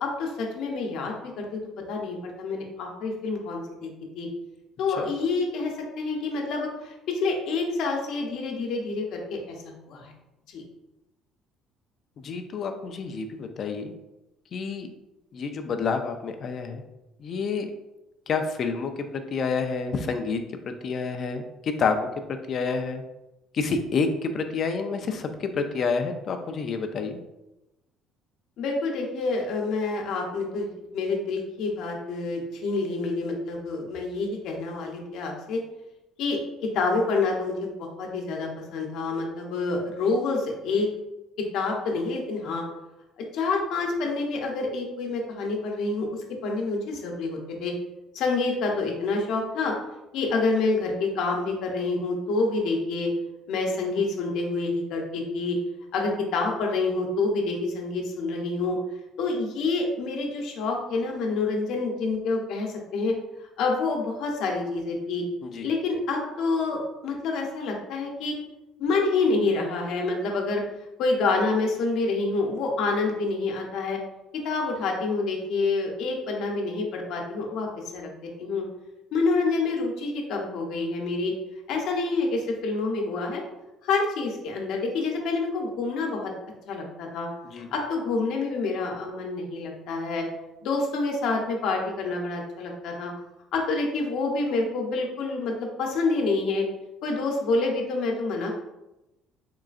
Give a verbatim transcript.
अब तो सच में मैं याद भी करती हूँ तो पता नहीं पड़ता मैंने आखिरी फ़िल्म कौन-सी देखी थी। तो अच्छा। ये कह सकते हैं कि मतलब पिछले एक साल से धीरे-धीरे, धीरे करके ऐसा हुआ है। जी। जी, तो आप मुझे ये भी बताइए कि ये जो बदलाव आप में आया है, ये क्या फ़िल्मों के प्रति आया है, संगीत के प्रति आया है, किताबों के प्रति आया है, किसी एक के प्रति आया है, इनमें से सबके प्रति आया है? तो आप मुझे ये बताइए। बिल्कुल देखिए अ, मैं आपने तो मेरे दिल की बात छीन ली मेरी मतलब मैं ये ही कहने वाली थी आपसे कि किताबें पढ़ना तो मुझे बहुत ही ज़्यादा पसंद था। मतलब रोज़ एक किताब तो नहीं लेकिन हाँ, चार पाँच पन्ने भी अगर एक कोई मैं कहानी पढ़ रही हूँ, उसके पढ़ने मुझे ज़रूरी होते थे। संगीत का तो इतना शौक था कि अगर मैं घर के काम भी कर रही हूँ, तो भी देखिए मैं संगीत सुनते हुए ही करती थी। अगर किताब पढ़ रही हूँ, तो भी देखिए संगीत सुन रही हूँ। तो ये मेरे जो शौक थे ना मनोरंजन जिनको कह सकते हैं अ, वो बहुत सारी चीज़ें थी। जी। लेकिन अब तो मतलब ऐसा लगता है कि मन ही नहीं रहा है मतलब अगर कोई गाना मैं सुन भी रही हूँ, वो आनंद भी नहीं आता है। किताब उठाती हूँ देखिए, एक पन्ना भी नहीं पढ़ पाती हूँ, वापस से रख देती हूँ। मनोरंजन में रुचि ही कम हो गई है मेरी। ऐसा नहीं है कि सिर्फ़ फ़िल्मों में हुआ है, हर चीज़ के अंदर देखिए जैसे पहले मेरे को घूमना बहुत अच्छा लगता था, जी। अब तो घूमने में भी मेरा अ, मन नहीं लगता है। दोस्तों के साथ में पार्टी करना बड़ा अच्छा लगता था, अब तो देखिए वो भी मेरे को बिल्कुल मतलब पसंद ही नहीं है। कोई दोस्त बोले भी तो मैं तो मना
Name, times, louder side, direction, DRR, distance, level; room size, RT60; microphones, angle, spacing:
voice 1, 0.0-1.6 1.9-3.9 4.2-4.3 4.8-9.4 9.6-10.1 10.5-10.6 28.6-35.6 36.2-36.4 36.7-40.9 41.5-42.6 43.3-46.1 46.4-47.7 48.1-49.7 50.1-53.1 53.5-55.6 55.9-58.8 59.2-63.1 63.6-65.2 65.6-68.3 68.8-70.6 71.0-74.0 74.4-77.7 77.9-78.6 79.1-81.3 81.7-83.4 83.8-86.3 86.7-87.3 87.7-90.2 90.6-93.1 93.5-96.6 97.0-98.5, left 3 dB, 70° left, 1 dB, 0.7 m, -27 dB
voice 2, 12.2-13.9 14.5-14.9 15.3-16.8 17.2-17.7 18.3-20.4 20.7-21.4 21.8-22.1 22.5-23.0 23.5-27.2 65.4-65.7 87.5-87.7, left 5 dB, 45° left, 6 dB, 0.3 m, -28 dB
3.7 x 3.1 x 2.5 m, 0.96 s
cardioid pair, 135°, 0 cm